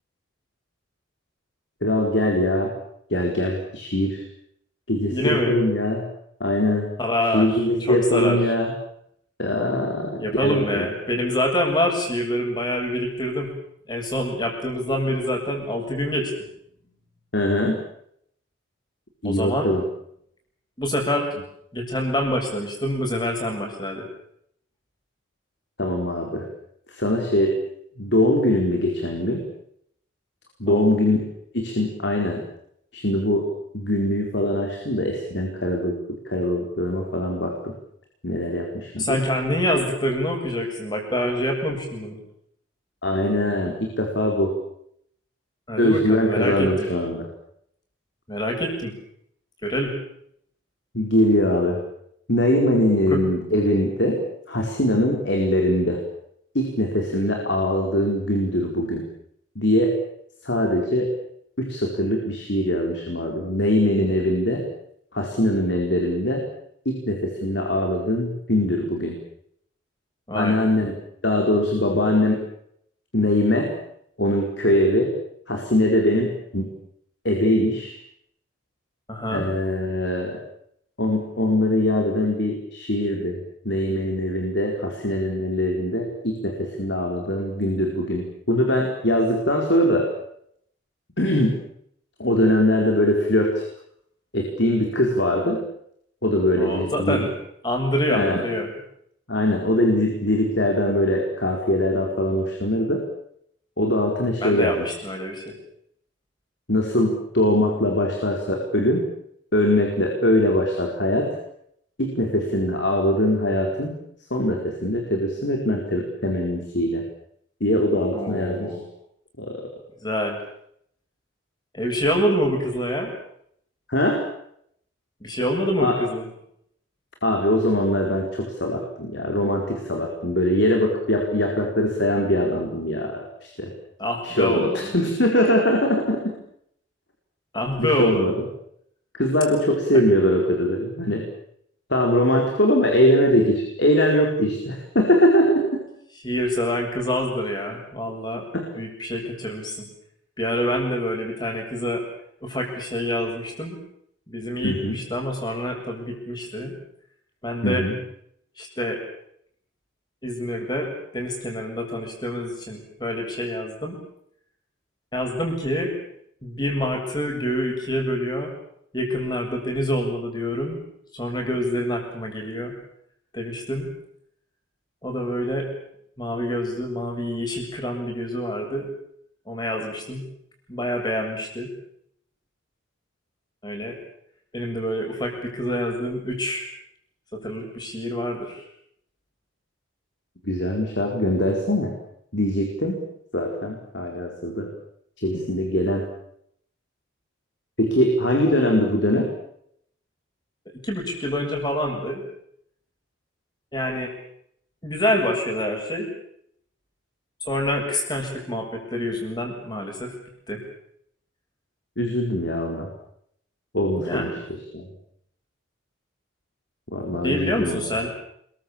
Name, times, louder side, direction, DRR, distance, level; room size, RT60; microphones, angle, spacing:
voice 1, 1.8-2.7 3.1-4.2 4.9-6.1 6.4-6.9 7.3-8.7 9.4-10.9 17.3-17.8 19.2-19.8 25.8-26.5 26.9-27.6 28.0-29.5 30.6-31.2 31.5-32.4 32.9-33.5 33.7-36.0 36.2-37.7 38.2-39.2 43.0-44.5 45.8-47.3 50.9-51.8 52.3-54.2 54.5-56.0 56.5-59.1 59.5-60.0 60.4-61.1 61.6-64.7 65.1-66.4 66.8-69.2 70.3-70.9 71.2-72.4 73.1-73.8 74.2-75.1 75.5-76.7 77.2-77.9 79.3-80.4 81.0-83.4 83.6-90.1 91.2-91.6 92.2-93.7 94.3-95.6 96.2-97.2 98.1-98.4 99.3-103.0 103.8-104.8 106.7-109.1 109.5-111.3 112.0-114.0 114.3-117.0 117.6-118.7 119.4-119.6 123.9-124.3 125.8-126.0 127.2-133.7 134.2-136.3 137.8-138.3 139.2-141.3 141.9-145.8 148.5-148.7 154.6-155.0 157.6-157.9 190.4-191.9 192.3-193.0 193.3-194.7 195.2-196.0 197.8-199.3 212.0-212.9 213.7-214.3 214.7-214.9 216.9-218.0, left 1 dB, 65° left, 1 dB, 4.7 m, -22 dB
voice 2, 5.1-5.6 7.0-8.5 10.2-13.6 13.9-16.5 19.2-19.7 20.8-21.4 21.7-24.1 30.7-31.0 39.0-42.2 45.7-46.9 48.3-49.0 49.6-50.0 53.1-53.2 70.3-70.7 79.1-79.5 96.5-97.3 97.6-98.7 104.4-105.6 118.1-118.8 120.0-120.4 121.7-123.1 125.2-126.3 134.0-134.9 137.5-138.3 139.9-140.0 146.1-148.5 148.7-149.9 150.4-152.0 152.4-153.8 154.3-156.8 157.4-157.9 158.6-159.0 160.2-164.0 165.1-165.9 166.4-168.5 168.9-170.8 171.1-172.8 173.3-173.9 175.0-175.7 176.2-178.9 179.5-180.3 180.7-181.7 183.6-184.0 184.5-186.7 187.3-188.7 200.7-202.2 203.7-204.1 204.8-206.1 207.4-210.1 210.5-210.6 214.0-214.4 217.2-218.1, equal, 20° left, 3 dB, 7.3 m, -26 dB
28.5 x 23.0 x 7.3 m, 0.69 s
head